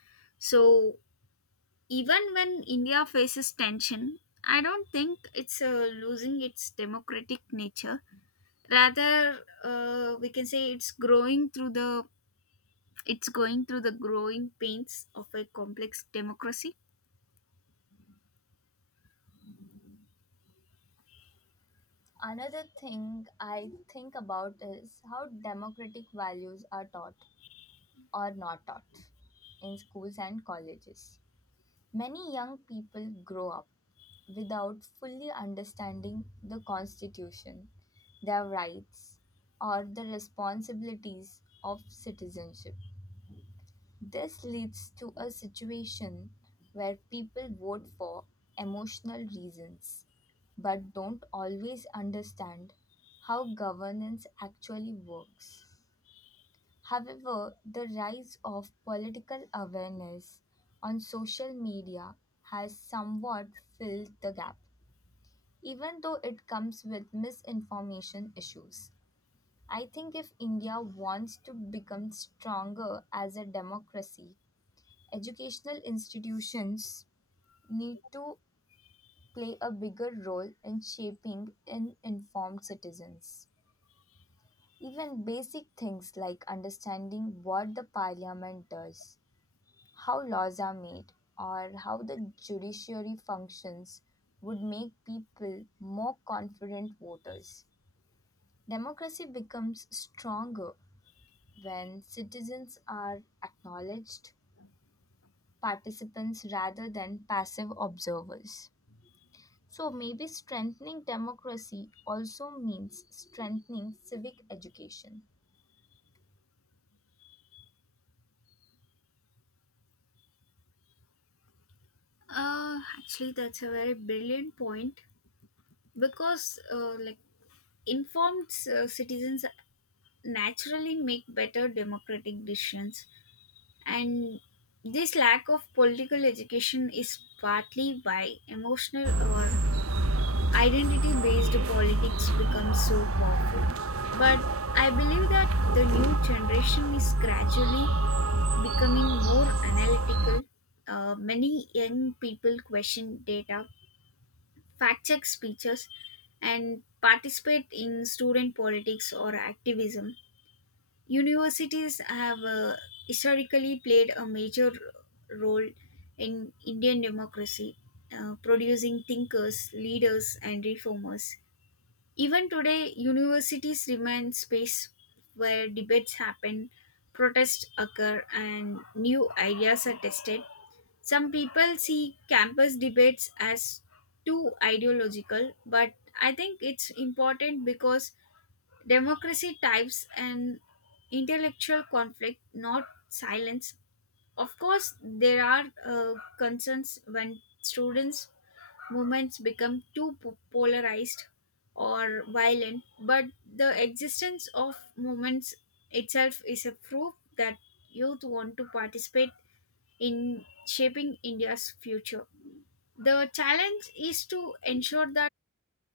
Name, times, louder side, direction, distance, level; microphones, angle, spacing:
voice 1, 0.4-1.0 1.9-4.2 4.4-8.0 8.7-12.1 13.1-16.7 19.5-20.0 27.5-27.6 29.4-29.5 117.5-117.6 122.3-124.9 126.0-127.1 127.9-129.5 130.2-133.0 133.9-134.4 134.8-139.6 140.5-143.8 144.1-144.4 144.7-148.1 148.6-150.4 150.9-153.7 154.8-160.2 161.1-164.9 165.3-165.7 166.2-167.7 168.1-171.4 172.2-174.9 175.4-176.7 177.1-180.7 181.1-183.8 184.3-188.1 188.9-190.6 191.1-193.7 194.4-198.3 198.6-201.3 201.8-205.5 205.9-207.1 207.4-207.6 207.9-209.3 210.0-212.6 213.0-215.3, left 4 dB, 75° left, 3.6 m, -29 dB
voice 2, 22.2-27.1 28.1-29.1 29.6-31.2 31.9-33.6 34.3-37.7 38.2-39.1 39.6-41.3 41.6-42.8 43.1-43.4 44.0-46.3 46.7-48.2 48.6-50.0 50.6-52.7 53.2-55.7 56.8-60.3 60.8-62.1 62.4-63.5 63.8-64.5 65.6-68.9 69.7-74.3 75.1-77.0 77.7-78.4 79.3-83.4 84.8-89.1 90.0-91.0 91.4-94.0 94.4-97.6 98.7-100.7 101.6-104.2 105.6-108.7 109.3-115.3, left 2 dB, 15° left, 5.4 m, -38 dB
sound 1, 139.0-150.4, right 2 dB, 80° right, 2.2 m, -26 dB
head